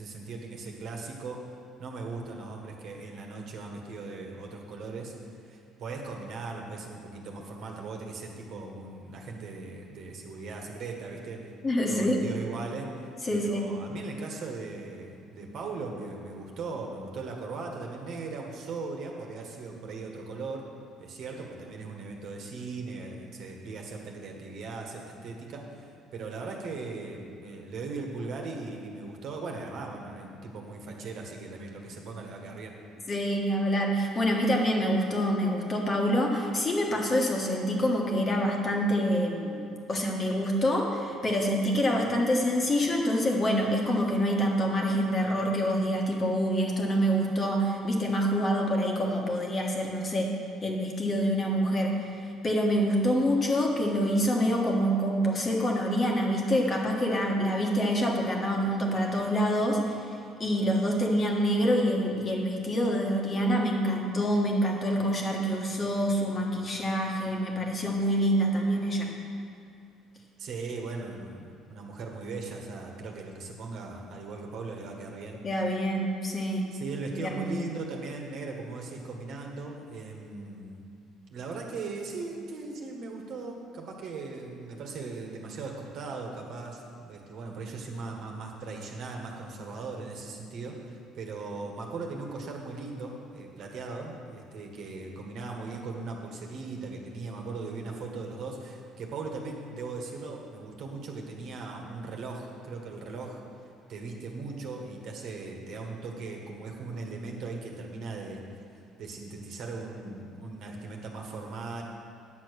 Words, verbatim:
En ese sentido tiene ese clásico, no me gustan los hombres que en la noche van vestidos de otros colores. Podés combinar, puede ser un poquito más formal, tampoco tenés que ser tipo la gente de, de seguridad secreta, ¿viste? Todos sí. vestidos iguales. Sí, Pero sí. a mí en el caso de, de Paulo me, me gustó, me gustó la corbata también negra, un sobria, podría haber sido por ahí de otro color, es cierto, porque también es un evento de cine, se despliega cierta creatividad, cierta estética, pero la verdad es que eh, le doy el pulgar y, y me gustó, bueno, además, bueno, es un tipo muy fachero, así que también lo que se ponga le va a quedar bien. Sí, hablar. Bueno, a mí también me gustó, me gustó Paulo. Sí me pasó eso, sentí como que era bastante, o sea, me gustó, pero sentí que era bastante sencillo, entonces bueno, es como que no hay tanto margen de error que vos digas tipo, uy, esto no me gustó, viste, más jugado por ahí como podría ser, no sé, el vestido de una mujer. Pero me gustó mucho que lo hizo medio como con posé con Oriana, viste, capaz que la, la viste a ella porque andaban juntos para todos lados y los dos tenían negro y el, y el vestido de Oriana me encantó, me encantó el collar que usó, su maquillaje, me pareció muy linda también ella. Sí, bueno, una mujer muy bella, o sea, creo que lo que se ponga, al igual que Paulo, le va a quedar bien. Queda bien, sí. Sí, el vestido es muy lindo, también negro, como decís, combinando. Eh, la verdad que sí, sí, sí, me gustó. Capaz que me parece demasiado descontado, capaz. Este, bueno, por ello soy más, más, más tradicional, más conservador en ese sentido. Pero me acuerdo que tenía un collar muy lindo, eh, plateado, este, que combinaba muy bien con una pulserita que tenía. Me acuerdo que vi una foto de los dos. Que Paulo también, debo decirlo, me gustó mucho que tenía un reloj. Creo que el reloj te viste mucho y te hace, te da un toque, como es un elemento ahí que termina de, de sintetizar un, una vestimenta más formal.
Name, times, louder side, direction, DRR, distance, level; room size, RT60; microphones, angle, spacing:
voice 1, 0.0-5.1 5.4-11.5 11.9-12.9 13.3-20.6 21.0-32.8 70.4-75.4 76.7-80.8 81.3-103.4 103.9-111.8, right 3 dB, 55° right, 1 dB, 1.5 m, -39 dB
voice 2, 11.6-12.2 13.3-13.6 33.1-39.6 39.9-50.3 50.6-51.9 52.4-60.1 60.4-69.1 75.4-76.7 77.2-77.5, equal, 30° left, 0 dB, 1.5 m, -26 dB
9.4 x 6.9 x 6.4 m, 2.5 s
cardioid pair, 125°, 0 cm